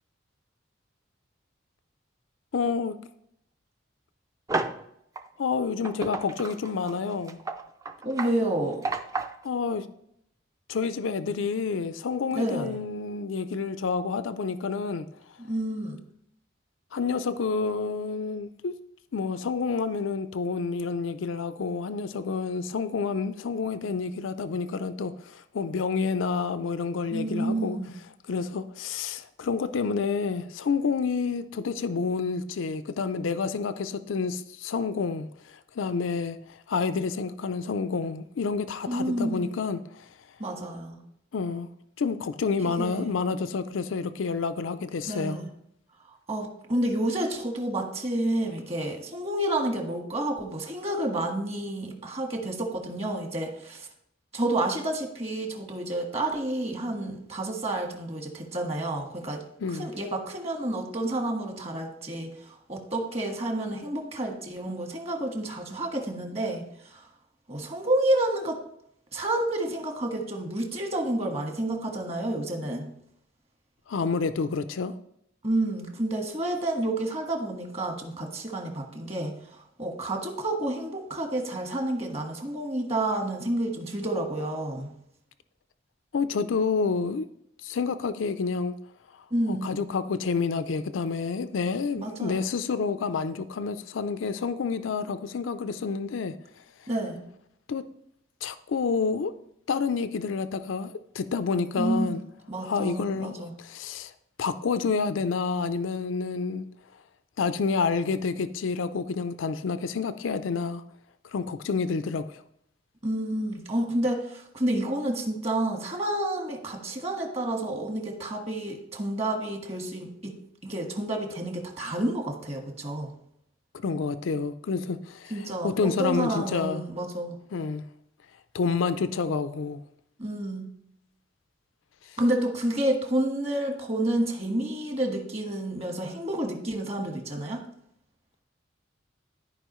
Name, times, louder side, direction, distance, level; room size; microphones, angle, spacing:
voice 1, 2.5-3.0 5.4-7.4 9.4-9.9 10.7-15.1 16.9-18.7 19.1-27.8 28.3-40.1 41.3-41.7 42.0-45.4 59.6-59.9 73.9-74.9 86.1-87.3 87.6-88.7 89.5-96.3 97.7-97.8 98.4-99.3 99.7-102.2 102.6-104.1 104.4-106.6 107.4-110.8 111.3-112.4 123.8-126.8 127.5-127.8 128.5-129.8 132.1-132.2, left 5 dB, 90° left, 0.5 m, -29 dB
Doing dishes, 4.5-4.8 5.2-5.3 5.8-9.4, right 3 dB, 15° right, 0.4 m, -31 dB
voice 2, 8.0-8.8 12.3-12.8 15.4-16.0 27.1-27.9 38.9-39.4 40.4-41.0 42.6-43.2 45.1-45.5 46.3-53.9 54.3-59.4 59.7-67.0 67.5-68.6 69.1-72.9 75.4-79.4 79.8-84.9 89.3-89.7 92.0-92.5 96.9-97.2 101.8-102.2 102.5-103.5 113.0-120.4 120.6-123.1 125.3-127.3 130.2-130.7 132.2-137.6, right 1 dB, 35° right, 1.5 m, -29 dB
14.0 x 4.9 x 3.1 m
head